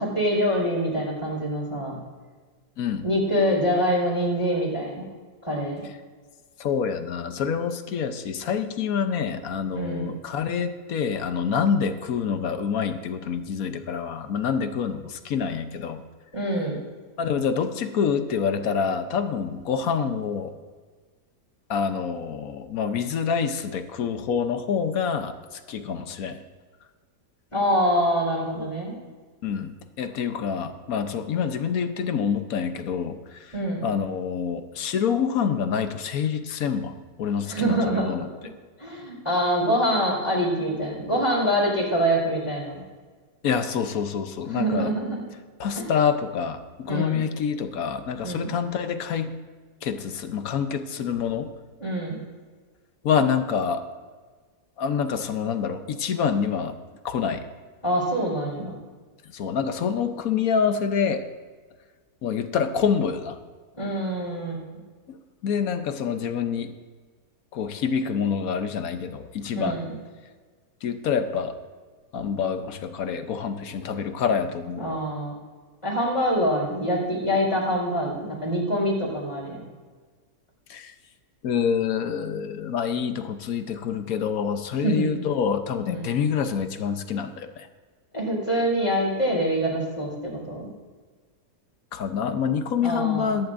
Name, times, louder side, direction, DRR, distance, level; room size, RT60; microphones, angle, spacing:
voice 1, 0.0-2.0 3.0-5.1 5.4-5.8 9.7-10.1 16.3-16.8 27.5-28.9 33.5-33.8 37.5-38.1 38.8-42.8 44.5-45.3 45.7-45.9 46.9-47.2 48.2-48.5 51.8-52.2 57.8-58.8 63.7-64.6 69.5-69.9 74.8-75.3 75.8-79.6 84.8-85.1 85.9-86.0 88.1-90.7 92.8-93.3, equal, 15° left, -5 dB, 4.3 m, -25 dB
voice 2, 6.6-16.0 17.2-20.5 21.7-26.4 29.4-33.5 33.8-38.3 43.4-44.9 45.6-49.3 49.8-51.5 53.0-53.8 54.8-56.8 57.0-57.4 59.3-61.2 62.2-63.4 65.1-65.2 65.4-66.7 67.5-69.8 70.8-71.5 72.1-75.0 80.7-80.9 81.4-87.7 91.9-93.5, left 7 dB, 65° left, 9 dB, 1.2 m, -26 dB
22.5 x 11.0 x 2.6 m, 1.5 s
omnidirectional pair, 1.8 m